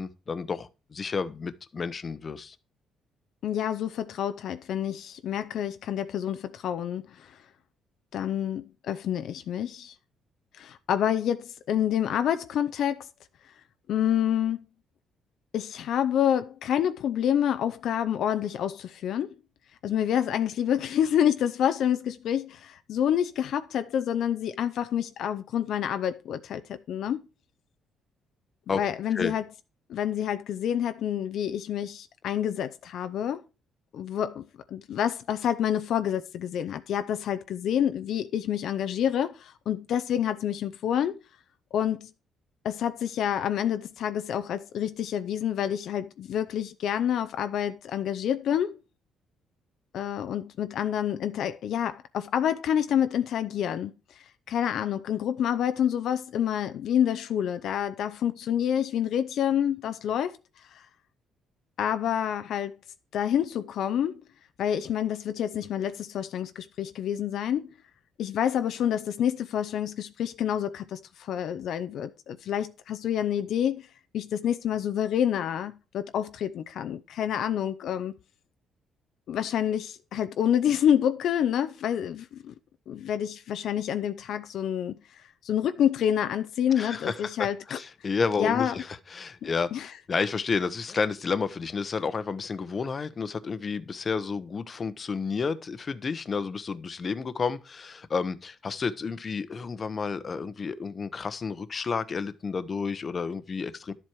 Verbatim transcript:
dann doch sicher mit Menschen wirst? Ja, so Vertrautheit. Wenn ich merke, ich kann der Person vertrauen, dann öffne ich mich. Aber jetzt in dem Arbeitskontext, hm, ich habe keine Probleme, Aufgaben ordentlich auszuführen. Also, mir wäre es eigentlich lieber gewesen, wenn ich das Vorstellungsgespräch so nicht gehabt hätte, sondern sie einfach mich aufgrund meiner Arbeit beurteilt hätten, ne? Weil wenn sie Okay. halt wenn sie halt gesehen hätten, wie ich mich eingesetzt habe, w was was halt meine Vorgesetzte gesehen hat. Die hat das halt gesehen, wie ich mich engagiere und deswegen hat sie mich empfohlen und es hat sich ja am Ende des Tages ja auch als richtig erwiesen, weil ich halt wirklich gerne auf Arbeit engagiert bin, äh, und mit anderen inter ja, auf Arbeit kann ich damit interagieren. Keine Ahnung, in Gruppenarbeit und so was immer wie in der Schule. Da da funktioniere ich wie 'n Rädchen, das läuft. Aber halt dahin zu kommen, weil ich meine, das wird jetzt nicht mein letztes Vorstellungsgespräch gewesen sein. Ich weiß aber schon, dass das nächste Vorstellungsgespräch genauso katastrophal sein wird. Äh, vielleicht hast du ja 'ne Idee, wie ich das nächste Mal souveräner dort auftreten kann. Keine Ahnung, ähm, wahrscheinlich halt ohne diesen Buckel, ne? Weil werde ich wahrscheinlich an dem Tag so 'n so 'n Rückentrainer anziehen, ne, dass ich halt Ja, warum nicht? ja, Ja. Ja, ich verstehe. Das ist 'n kleines Dilemma für dich, ne? Das ist halt auch einfach 'n bisschen Gewohnheit und es hat irgendwie bisher so gut funktioniert für dich, ne? Also, bist du durchs Leben gekommen. Ähm, hast du jetzt irgendwie irgendwann mal, äh, irgendwie irgend 'n krassen Rückschlag erlitten dadurch oder irgendwie extrem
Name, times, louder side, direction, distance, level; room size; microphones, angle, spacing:
voice 1, 0.0-2.6 28.7-28.8 29.1-29.3 86.8-87.3 87.7-103.9, left 5 dB, 30° left, 0.9 m, -31 dB
voice 2, 3.4-7.4 8.1-9.9 10.5-13.1 13.9-14.7 15.5-19.3 19.8-27.2 28.7-29.4 29.9-33.4 33.9-34.4 34.7-41.2 41.7-42.1 42.6-48.8 49.9-53.9 54.5-60.4 60.7-60.8 61.8-62.8 63.1-64.2 64.6-67.7 68.2-73.9 74.1-78.1 79.3-82.5 82.9-87.8 88.4-88.7 89.7-89.9, left 9 dB, 60° left, 0.6 m, -28 dB
12.0 x 7.5 x 4.7 m
cardioid pair, 150°, 0 cm